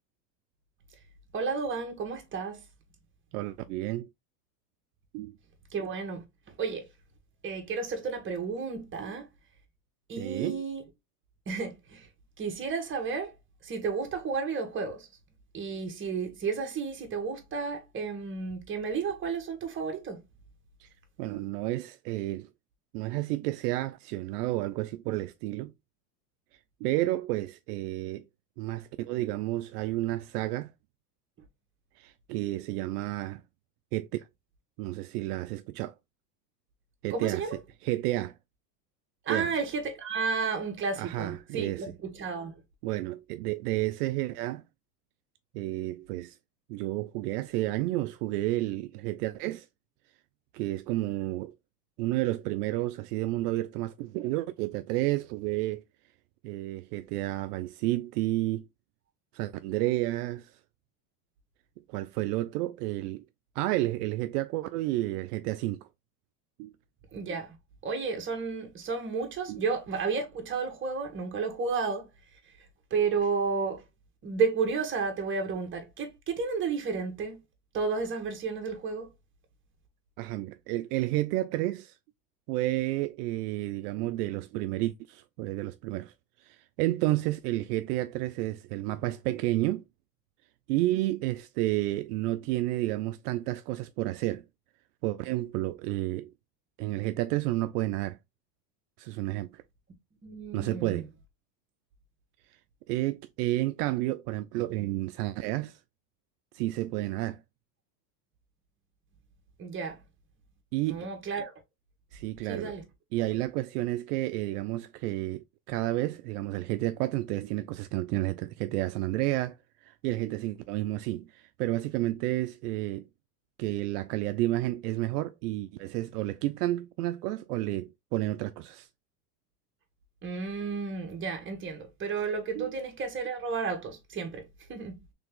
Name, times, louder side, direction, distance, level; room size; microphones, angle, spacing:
voice 1, 1.3-2.6 5.7-6.2 6.6-6.8 7.4-9.3 10.1-10.8 11.5-12.1 12.4-13.3 13.6-15.1 15.5-20.2 37.1-37.6 39.2-42.6 67.1-67.6 67.8-72.1 72.9-73.8 74.2-77.4 77.7-79.1 100.2-101.1 109.6-110.0 110.9-111.5 112.5-112.8 130.2-135.0, right 5 dB, 25° right, 1.3 m, -32 dB
voice 2, 3.3-4.1 5.1-5.4 9.0-9.2 10.2-10.6 20.8-20.9 21.2-22.5 22.9-25.7 26.8-28.2 28.6-30.7 32.0-33.4 33.9-34.3 34.8-35.9 37.0-38.3 39.3-39.5 41.0-41.9 42.8-44.6 45.5-46.4 46.7-49.7 50.5-51.5 52.0-55.8 56.4-58.7 59.3-60.5 61.9-63.2 63.6-65.9 66.6-66.7 69.5-69.6 80.2-81.9 82.5-86.1 86.5-89.8 90.7-94.4 95.0-96.3 96.8-98.2 99.0-99.6 100.5-101.1 102.9-105.8 106.5-107.4 110.7-111.1 112.1-112.7 113.1-119.6 119.9-123.1 123.6-128.9 132.5-132.8, right 17 dB, 70° right, 0.5 m, -31 dB
3.4 x 2.9 x 3.6 m
supercardioid pair, 125°, 48 cm